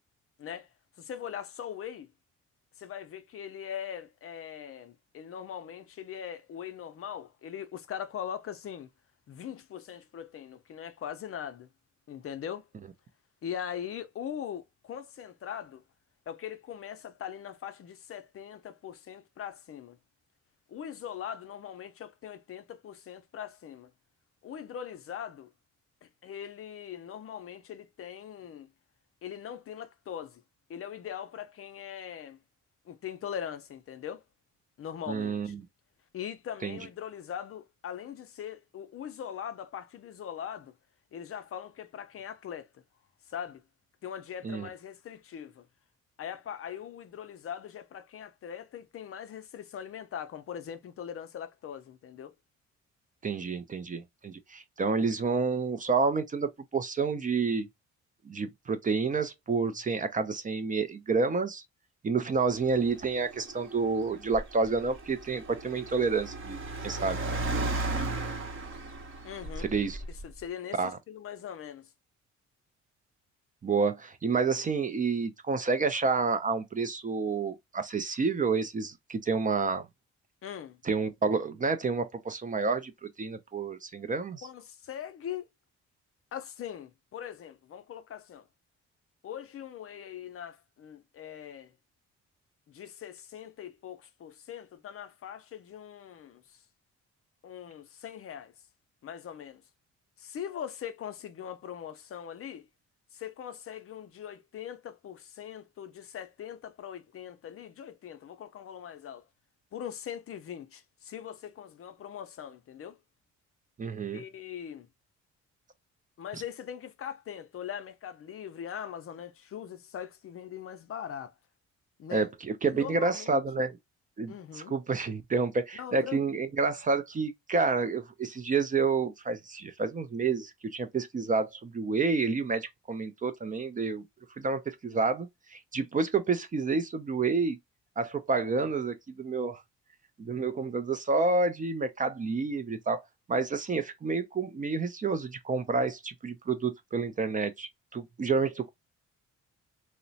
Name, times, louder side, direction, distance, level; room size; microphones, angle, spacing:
voice 1, 1.0-2.1 2.8-8.9 9.3-11.7 12.1-12.7 13.4-15.8 16.3-20.0 20.7-23.9 24.4-25.5 26.0-28.7 29.2-30.4 30.7-32.4 32.9-34.2 34.8-35.5 36.1-40.7 41.1-42.7 43.3-43.6 44.0-45.7 46.2-52.3 69.2-69.7 70.1-71.9 80.4-80.8 84.4-85.4 86.3-88.4 89.2-91.7 92.7-96.6 97.4-98.5 99.0-99.6 100.2-102.7 103.1-109.2 109.7-113.0 114.1-114.9 116.2-121.3 122.0-122.3 122.6-123.4 124.3-124.7 125.8-126.2, left 9 dB, 50° left, 0.5 m, -41 dB
voice 2, 35.1-35.6 36.6-36.8 44.4-44.7 53.2-57.7 58.3-61.6 62.0-66.6 66.8-67.2 69.6-70.0 70.8-71.0 73.6-79.9 80.8-84.5 113.8-114.2 122.1-123.8 124.2-134.0 134.4-137.6 138.0-139.6 140.2-143.0 143.3-148.7, right 4 dB, 25° right, 0.4 m, -29 dB
Car, 62.5-70.4, right 2 dB, 40° right, 0.8 m, -36 dB
2.9 x 2.1 x 2.6 m
cardioid pair, 90°, 30 cm